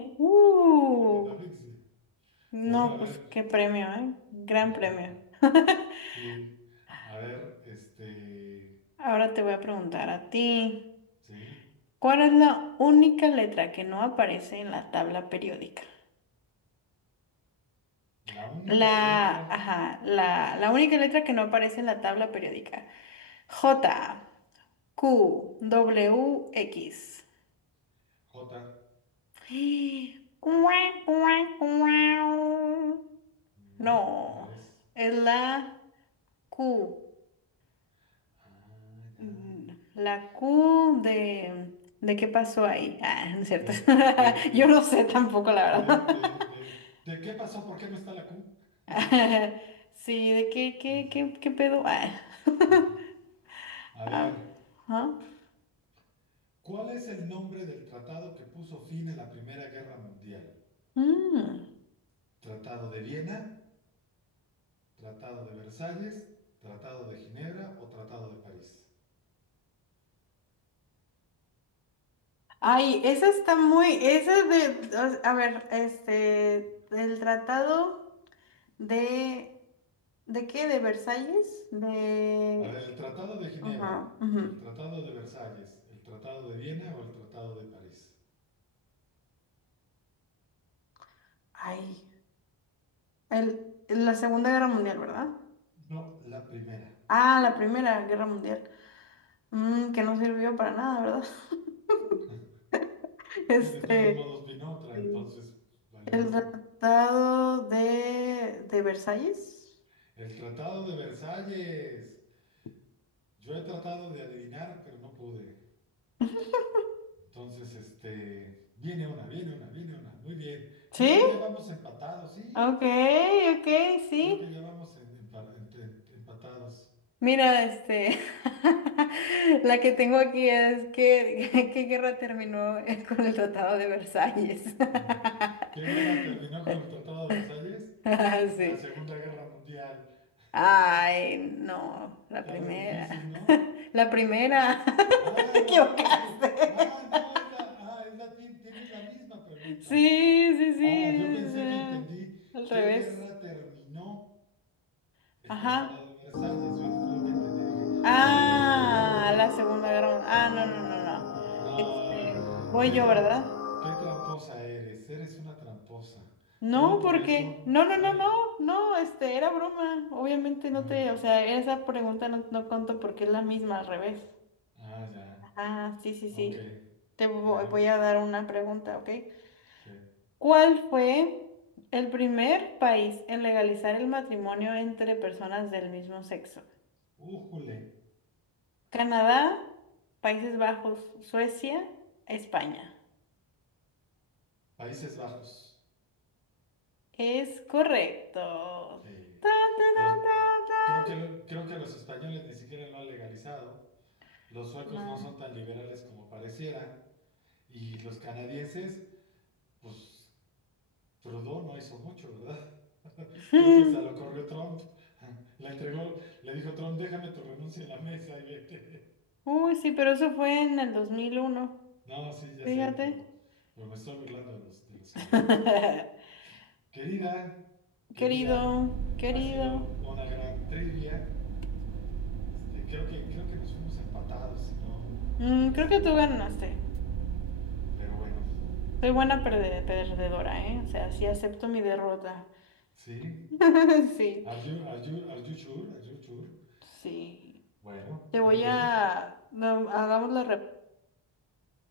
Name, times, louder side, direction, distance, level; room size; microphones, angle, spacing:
voice 1, 0.0-1.4 2.5-2.9 3.4-5.1 5.4-6.3 6.9-7.1 9.0-10.8 12.0-15.9 18.3-18.4 18.7-24.2 25.0-27.0 29.4-30.1 30.4-33.0 33.8-34.5 35.0-35.7 36.6-36.9 39.2-41.7 42.0-46.2 48.9-49.6 50.1-53.1 53.5-54.3 54.9-55.2 61.0-61.6 72.6-78.0 78.8-79.5 80.3-82.7 83.6-84.6 91.6-92.0 93.3-93.6 93.9-95.3 97.1-98.6 99.5-101.6 101.9-102.3 102.7-102.9 103.2-104.1 104.9-105.2 106.1-106.4 106.8-109.4 116.2-116.9 120.9-121.4 122.6-124.4 127.2-135.5 135.8-136.4 136.7-136.8 137.3-137.4 138.1-138.8 140.5-143.1 143.5-143.7 143.9-147.4 149.6-152.0 152.5-153.1 155.5-155.9 158.0-161.2 162.1-163.4 166.6-174.2 175.6-176.6 177.2-179.3 180.4-181.3 181.9-186.4 188.9-189.6 190.2-191.0 191.3-191.9 192.3-192.9 197.2-199.0 199.4-201.1 204.9-205.3 213.5-213.9 219.5-221.7 222.6-223.1 225.2-226.4 228.2-228.9 229.2-229.8 235.4-236.8 239.0-242.4 243.6-244.4 247.0-247.4 248.3-250.6, left 6 dB, 65° left, 1.1 m, -25 dB
voice 2, 1.2-1.8 2.2-3.3 4.6-4.9 6.1-8.7 11.2-11.6 18.2-19.5 28.3-28.8 33.6-34.0 34.3-34.8 38.4-39.7 43.6-43.8 44.2-44.7 45.7-46.7 47.0-48.5 48.9-49.1 50.9-51.2 53.9-54.5 56.6-60.5 62.4-63.5 65.0-66.2 66.6-68.8 82.6-84.0 84.4-88.1 95.8-96.9 102.3-102.4 103.6-105.5 105.9-106.5 109.9-112.1 112.5-112.7 113.4-115.5 116.3-116.5 117.3-122.8 124.2-126.9 134.9-135.1 135.3-137.9 138.5-140.6 142.4-143.5 145.2-146.4 146.7-150.0 150.8-154.2 155.4-159.3 161.6-163.2 163.8-167.6 168.0-168.3 170.7-171.1 174.8-175.4 175.9-176.8 177.6-177.8 179.8-180.0 187.2-187.9 194.8-195.7 199.0-199.5 199.9-200.2 200.8-203.8 204.3-206.9 207.4-209.0 209.8-210.3 211.2-212.7 213.0-219.0 222.0-223.2 223.8-225.5 226.4-226.6 226.9-227.6 228.1-228.7 229.3-231.3 232.5-236.1 238.0-238.6 243.0-243.4 244.4-247.1 247.8-248.9, left 1 dB, 15° right, 5.0 m, -42 dB
sound 1, 156.3-164.3, left 7 dB, 35° left, 0.5 m, -32 dB
sound 2, 228.4-241.4, right 7 dB, 65° right, 0.8 m, -34 dB
27.0 x 17.0 x 2.6 m
wide cardioid pair, 80°, 46 cm